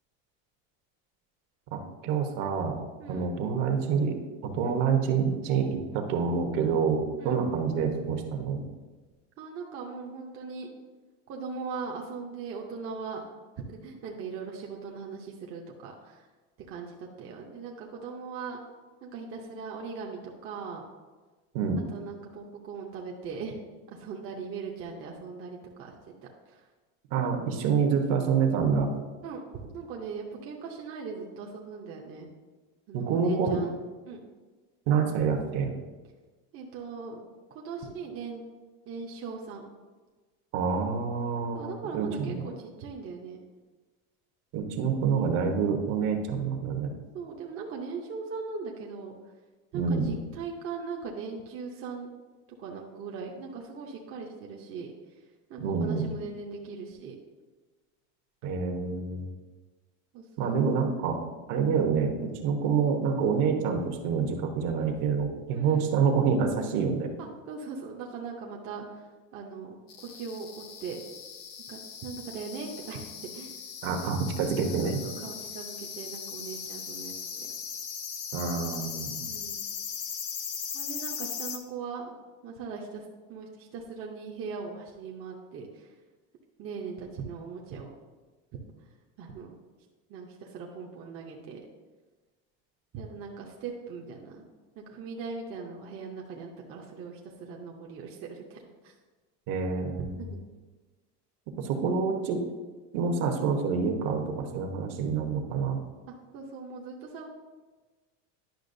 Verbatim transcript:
あ、今日さ、あの、うん。友達に、お友達ん家に行ったと思うけど、どんなうん。感じで過ごしたの？あ、なんかもう本当に子供は遊んで大人はなんかいろいろ仕事の話するとかって感じだったよ。で、なんか子供はなんかひたすら折り紙とか、あうん。となんかポップコーン食べて遊んだり、ベルちゃんで遊んだりとかしてた。あ、一緒にずっと遊んでたんだ。うん。なんかね、やっぱ喧嘩しないでずっと遊ぶんだよね。あ向の、お姉ちゃん。こうの子、うん。何歳だっけ？えっと、今年年、年少さん。あそう、だからあ、うちの、まだ結構ちっちゃいんだよね。うちの子の方がだいぶお姉ちゃんなんだね。そう、でもなんか年少さんなんだけど、なんか実うん。体感なんか年中さんとかなんかぐらい、なんかすごいしっかりしてるし、なんかお話も全然できるし、うん。えー、そうまあでもそなんか、あれだよね。うちの子もなんかお姉ちゃんとしての自覚じゃないけど、基う。うん。本下の子に優しいよね。あ、そうそうそう。だからなんかまた、あの、腰を折って、なんか、なんとかだよねとか言って、あ、顔近づけてね。そうそう、顔近づけて、なんかお姉ちゃんそのやってたよ。あー、うん。まあ、で、なんか下の子は、まあ、ただひたす、もうひたすらに部屋を走り回って、ねーねたちのおもちゃを、あの、ひなんかひたすらポンポン投げて、で、あとなんかステップみたいな、なんか踏み台みたいなのが部屋の中にあったから、それをひたすら登り降りしてるみたいえー、そこのうちもさ、そろそろ家買うとかそういう話になるのかな。な。あ、そうそう、もうずっとさ、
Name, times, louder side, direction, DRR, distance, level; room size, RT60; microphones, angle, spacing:
voice 1, 1.7-2.7 3.1-4.2 4.4-8.6 21.5-21.8 27.1-28.9 32.9-33.6 34.9-35.7 40.5-42.4 44.5-46.9 49.7-50.0 55.6-56.0 58.4-59.2 60.4-61.2 61.5-67.1 73.8-75.0 78.3-79.3 99.5-100.2 101.6-102.4 102.9-105.8, right 6 dB, 60° right, 4 dB, 1.1 m, -27 dB
voice 2, 3.0-3.3 7.2-7.4 9.4-10.7 11.3-13.2 13.8-16.3 16.7-18.6 19.0-20.8 21.9-23.6 23.9-26.1 26.5-26.7 29.2-32.3 32.9-33.7 34.1-34.2 36.5-37.2 37.5-38.4 38.9-39.6 41.5-43.4 47.1-49.2 49.7-52.1 52.6-55.2 55.5-57.1 60.1-60.6 65.5-65.9 67.2-69.0 69.3-71.0 71.7-73.5 73.9-74.0 74.8-77.5 79.3-79.7 80.7-82.1 82.4-85.9 86.6-87.9 89.2-89.6 90.1-91.6 92.9-94.4 94.8-98.6 98.8-98.9 100.0-100.4 106.1-107.3, right 5 dB, 35° right, -1 dB, 0.7 m, -39 dB
sound 1, 69.9-81.6, left 7 dB, 50° left, 0.9 m, -39 dB
10.5 x 5.8 x 2.6 m, 1.3 s
cardioid pair, 150°, 38 cm